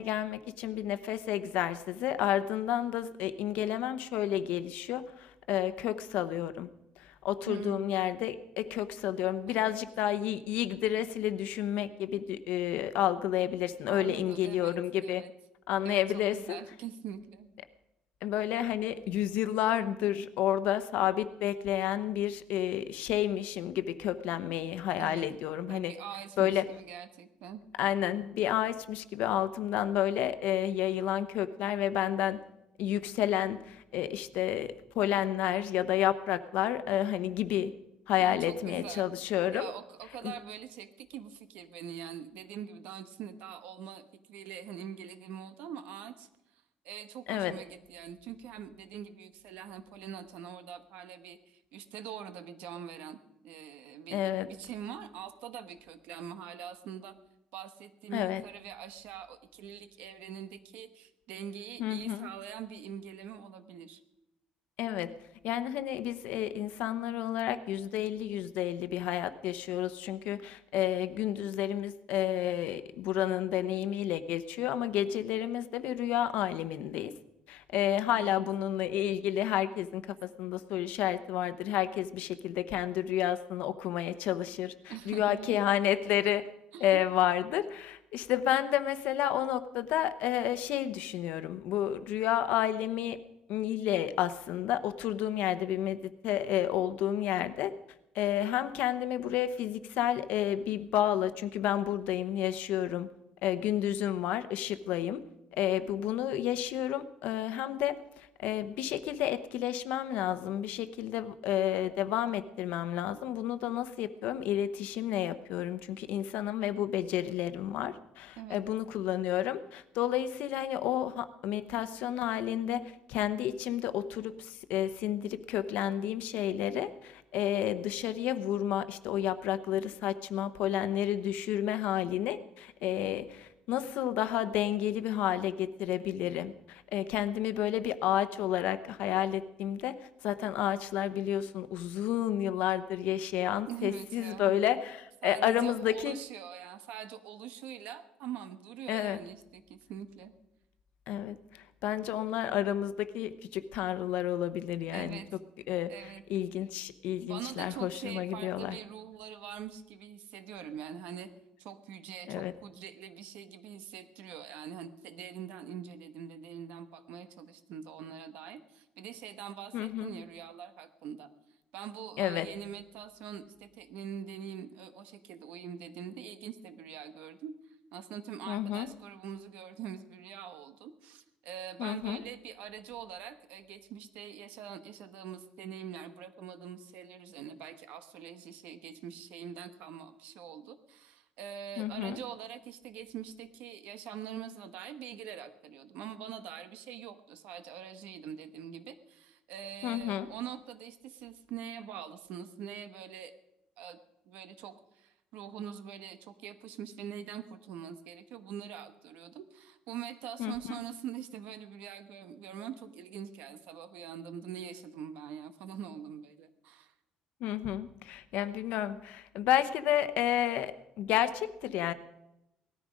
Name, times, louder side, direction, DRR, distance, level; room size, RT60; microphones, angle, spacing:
voice 1, 0.0-6.7 7.0-15.2 15.7-16.6 18.2-25.9 26.4-26.7 27.8-32.4 32.8-37.7 38.1-39.7 40.2-40.3 47.3-47.5 54.1-54.5 58.1-58.4 61.8-62.3 64.8-65.1 65.4-77.1 77.5-86.4 86.8-93.2 93.5-97.7 98.1-103.1 103.4-105.2 105.6-146.2 148.9-149.2 151.1-155.2 155.7-158.8 162.3-162.5 169.7-170.1 172.2-172.5 178.5-178.9 181.8-182.2 191.8-192.2 199.8-200.3 210.4-210.5 217.4-221.9, left 11 dB, 85° left, 12 dB, 0.9 m, -31 dB
voice 2, 7.5-7.8 9.5-9.8 13.9-15.3 15.8-17.5 25.0-25.3 25.7-27.6 38.2-39.1 39.5-46.3 46.8-53.2 53.4-57.2 57.5-64.0 78.1-78.4 84.9-85.6 86.7-87.0 118.4-118.6 143.7-144.5 145.2-150.3 154.9-155.3 155.9-156.2 157.3-161.3 161.6-171.3 171.7-177.5 177.9-203.3 203.8-204.0 204.3-216.9, right 9 dB, 90° right, 11 dB, 1.2 m, -44 dB
18.5 x 13.5 x 5.2 m, 0.88 s
cardioid pair, 160°, 3 cm